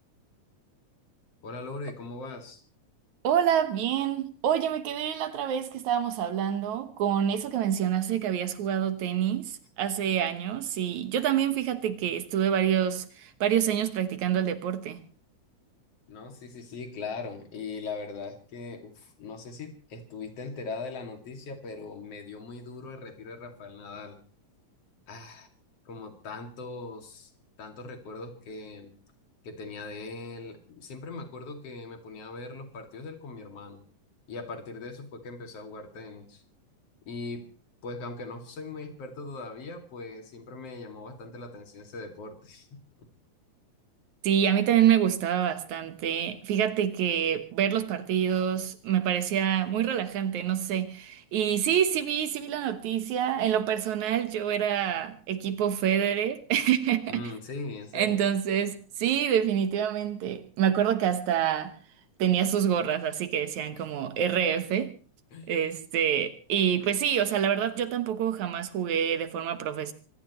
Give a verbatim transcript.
Hola Lore, ¿cómo vas? Hola, bien. Oye, me quedé la otra vez que estábamos hablando con eso que mencionaste que habías jugado tenis hace años y yo también fíjate que estuve varios, varios años practicando el deporte. No, sí, sí, sí, claro. Y la verdad es que, uf, no sé si estuviste enterada de la noticia, pero me dio muy duro el retiro de Rafael Nadal. Ah, como tantos, tantos recuerdos que, que tenía de él. Siempre me acuerdo que me ponía a ver los partidos de él con mi hermano. Y a partir de eso fue que empecé a jugar tenis. Y pues aunque no soy muy experto todavía, pues siempre me llamó bastante la atención ese deporte. Sí, a mí también me gustaba bastante. Fíjate que ver los partidos me parecía muy relajante, no sé. Y sí, sí vi, sí vi la noticia. En lo personal, yo era equipo Federer. Mm, sí, en serio. Entonces, sí, definitivamente. Me acuerdo que hasta tenía sus gorras, así que decían como R F. Este, y pues sí, o sea, la verdad yo tampoco jamás jugué de forma profesional.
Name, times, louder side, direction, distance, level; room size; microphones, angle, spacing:
voice 1, 1.4-2.6 16.1-24.2 25.1-25.5 25.9-27.3 27.6-28.9 29.4-33.8 34.3-36.4 37.1-37.4 37.8-43.1 57.1-58.2 65.3-65.5, left 3 dB, 55° left, 3.4 m, -40 dB
voice 2, 3.2-15.0 44.2-57.2 57.9-61.7 62.2-64.9 65.5-69.9, right 9 dB, 75° right, 2.6 m, -27 dB
25.0 x 18.0 x 3.1 m
omnidirectional pair, 3.4 m